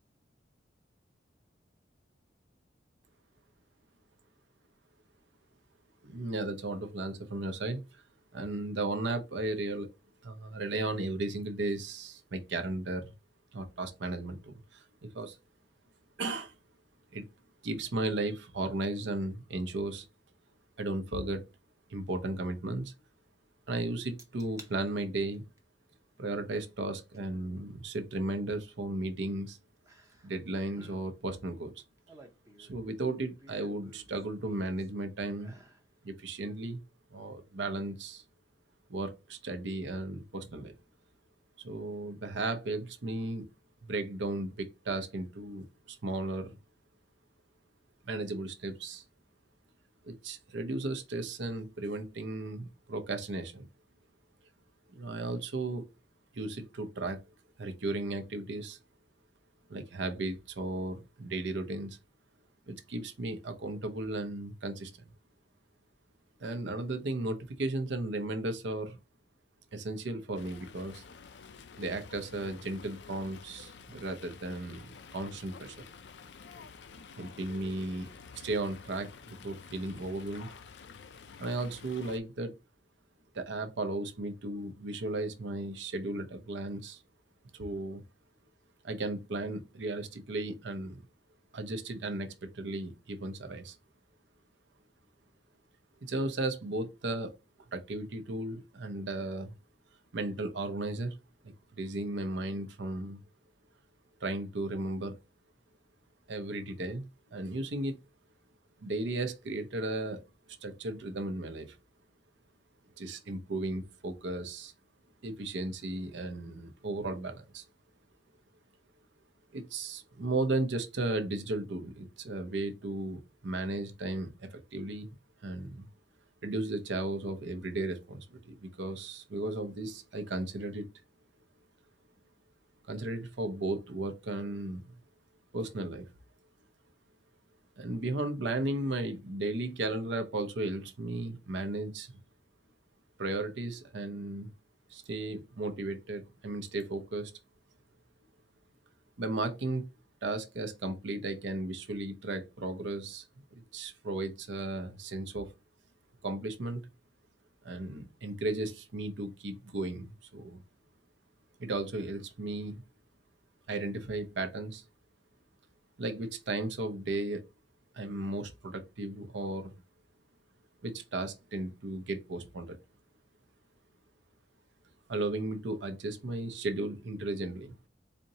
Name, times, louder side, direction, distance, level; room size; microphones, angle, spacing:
voice 1, 6.0-7.8 8.3-9.9 10.2-13.1 13.5-15.4 16.2-16.5 17.1-17.3 17.6-20.0 20.8-21.4 21.9-22.9 23.7-25.4 26.2-29.6 30.2-31.7 32.6-35.5 36.0-36.8 37.1-38.2 38.9-40.7 41.6-43.4 43.8-46.6 48.1-49.0 50.0-53.7 54.9-55.8 56.3-57.2 57.6-58.8 59.7-62.0 62.7-64.9 66.4-69.0 69.7-71.0 71.8-75.8 77.2-78.1 78.3-80.5 81.4-82.5 83.3-87.0 87.5-88.0 88.8-91.0 91.5-93.8 96.0-97.4 97.7-99.5 100.1-101.2 101.4-103.2 104.2-105.1 106.3-107.0 107.3-108.0 108.8-110.2 110.6-111.8 113.0-114.7 115.2-117.6 119.5-125.2 125.4-125.9 126.4-130.9 132.8-134.9 135.5-136.1 137.8-142.2 143.2-144.5 144.9-147.3 149.2-149.9 150.2-155.5 156.2-156.8 157.6-160.6 161.6-162.8 163.7-164.8 166.0-167.4 167.9-169.7 170.8-172.8 175.1-177.7, right 2 dB, 75° right, 0.7 m, -35 dB
sound 1, 24.2-24.7 25.2-25.6 27.1-27.2 29.9-30.4 30.7-31.0 31.8-32.9 33.4-34.9 35.4-35.9 36.3-36.4, right 2 dB, 15° right, 0.6 m, -54 dB
Fowl, 70.3-82.2, left 5 dB, 65° left, 0.4 m, -50 dB
4.2 x 2.7 x 2.8 m
head